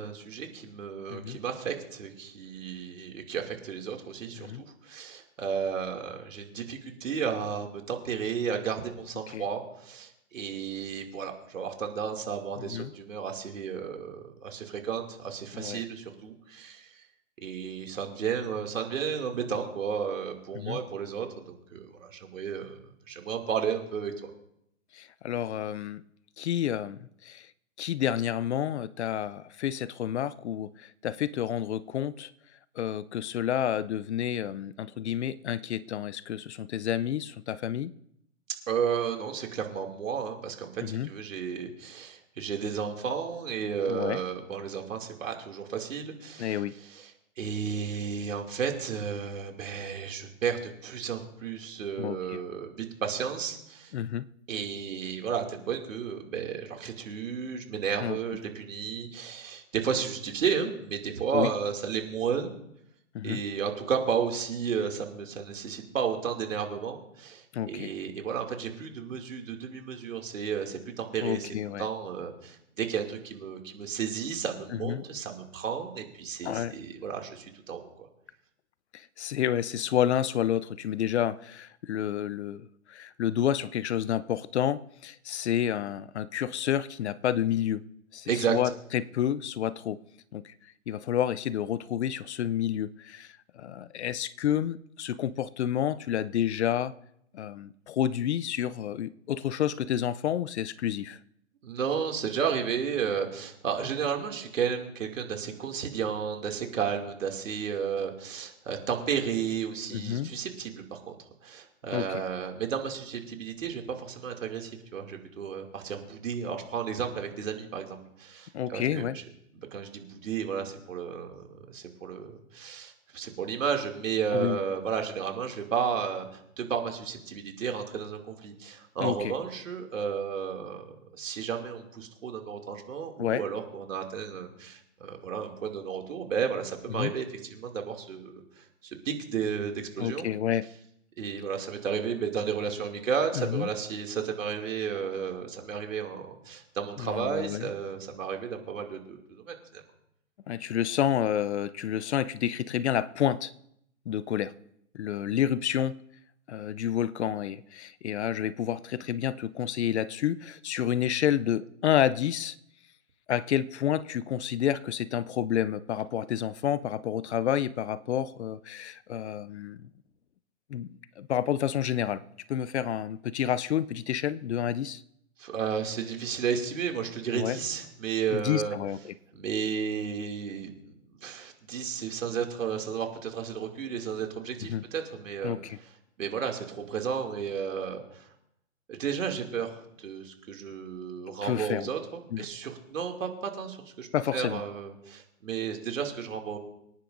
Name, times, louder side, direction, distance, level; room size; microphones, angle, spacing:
voice 1, 0.0-17.0 17.4-24.3 38.7-46.6 46.9-47.1 47.4-53.9 54.5-62.5 63.2-71.5 71.8-77.9 88.3-88.5 101.6-111.2 111.4-119.1 119.7-137.3 137.5-140.3 141.2-149.8 175.4-178.8 179.3-185.5 186.2-188.3 188.9-196.6, right 7 dB, 70° right, 2.5 m, -33 dB
voice 2, 12.6-12.9 15.5-15.8 20.5-20.8 24.9-26.0 26.4-27.5 27.8-32.3 32.8-37.9 40.8-41.1 43.9-44.2 46.4-46.7 52.0-52.4 53.9-54.2 58.0-58.2 61.3-61.5 63.1-63.4 67.5-67.9 71.2-71.9 74.7-75.0 76.4-76.8 78.9-87.8 88.1-90.0 90.3-90.5 90.9-96.9 97.3-101.2 109.9-110.3 111.9-112.2 118.5-119.2 124.3-124.6 129.0-129.3 133.2-133.4 136.9-137.1 140.0-140.7 143.3-143.7 147.0-147.7 150.5-153.5 154.1-154.5 154.9-156.0 156.5-162.6 163.3-169.9 170.7-172.2 172.5-175.0 177.3-177.6 178.3-179.1 184.7-184.8 185.4-185.8 191.4-191.9 192.3-192.5 194.1-194.6, left 10 dB, 55° left, 0.6 m, -29 dB
25.0 x 10.0 x 2.6 m
hypercardioid pair, 140°, 41 cm